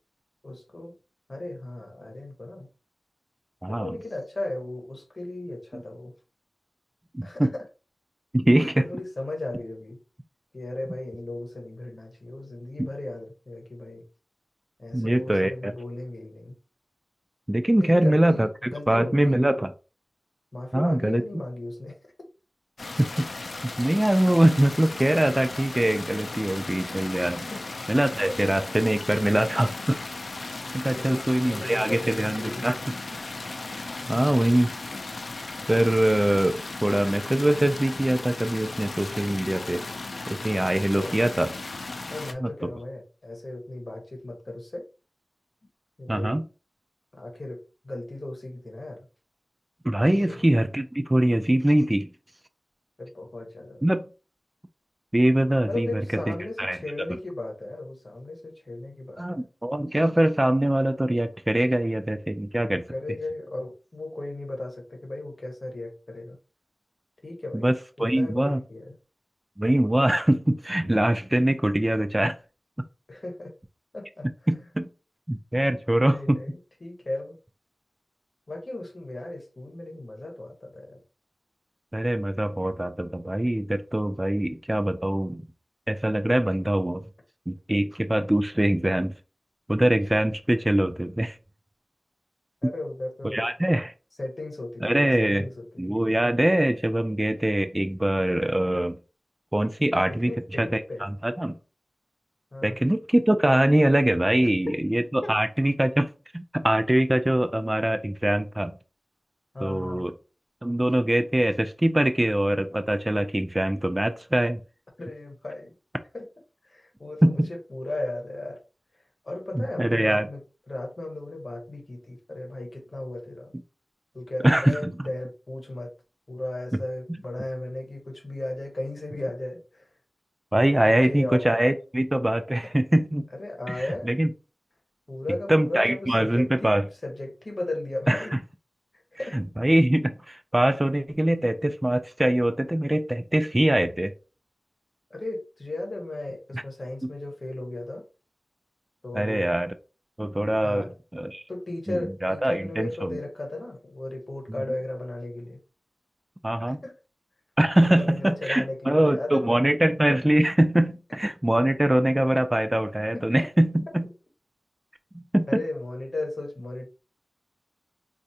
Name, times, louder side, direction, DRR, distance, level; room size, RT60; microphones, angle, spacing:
voice 1, 0.4-0.9 1.3-2.7 3.7-6.1 7.2-7.6 8.6-10.0 10.5-14.0 14.8-16.5 17.8-19.6 20.5-22.0 27.5-27.6 28.3-28.4 29.5-29.7 30.9-32.7 34.0-34.4 41.0-41.2 42.1-44.8 46.0-46.4 47.1-47.6 47.8-49.0 50.1-50.4 53.0-53.9 55.7-59.4 62.7-66.4 67.2-68.9 73.1-73.5 73.9-74.3 76.0-77.4 78.5-81.0 92.6-93.4 94.2-96.0 100.1-101.0 102.5-102.8 105.2-105.3 109.5-110.0 115.0-115.7 116.1-116.3 116.6-118.6 119.2-120.4 120.7-123.5 124.1-125.9 126.3-129.9 130.8-131.6 133.3-134.1 135.1-136.7 137.0-138.3 139.1-139.4 145.1-148.0 149.0-149.5 150.6-150.9 151.5-155.6 156.8-156.9 157.8-159.6 163.1-163.5 165.5-166.9, left 2 dB, 55° left, 3 dB, 1.0 m, -35 dB
voice 2, 3.6-3.9 7.1-7.5 8.3-8.9 12.8-12.9 14.9-15.7 17.5-19.7 20.7-21.2 23.0-23.3 23.8-27.5 27.9-30.0 30.7-32.8 34.1-34.7 35.7-39.8 40.3-41.5 42.4-42.7 46.1-46.4 49.8-52.1 53.8-54.1 55.1-55.9 56.6-56.8 59.2-62.9 67.5-67.7 68.0-68.6 69.6-72.4 74.5-74.9 75.3-76.4 81.9-85.4 85.9-87.0 87.5-89.1 89.7-91.4 93.3-93.9 94.8-95.4 95.8-99.0 99.5-100.3 100.6-101.5 102.6-106.1 106.3-108.8 109.6-110.1 110.6-114.6 117.2-117.5 119.5-120.3 124.4-125.0 127.1-127.2 130.5-133.2 133.7-134.3 135.5-136.8 138.1-138.2 139.3-144.1 147.0-147.1 149.1-149.7 150.2-150.9 151.1-151.4 151.9-153.2 156.4-156.8 157.6-164.1 165.1-165.6, right 1 dB, 20° right, 9 dB, 0.3 m, -23 dB
sound 1, 22.8-42.3, left 3 dB, 85° left, 0.4 m, -36 dB
4.3 x 2.4 x 2.7 m, 0.32 s
wide cardioid pair, 65°, 0 cm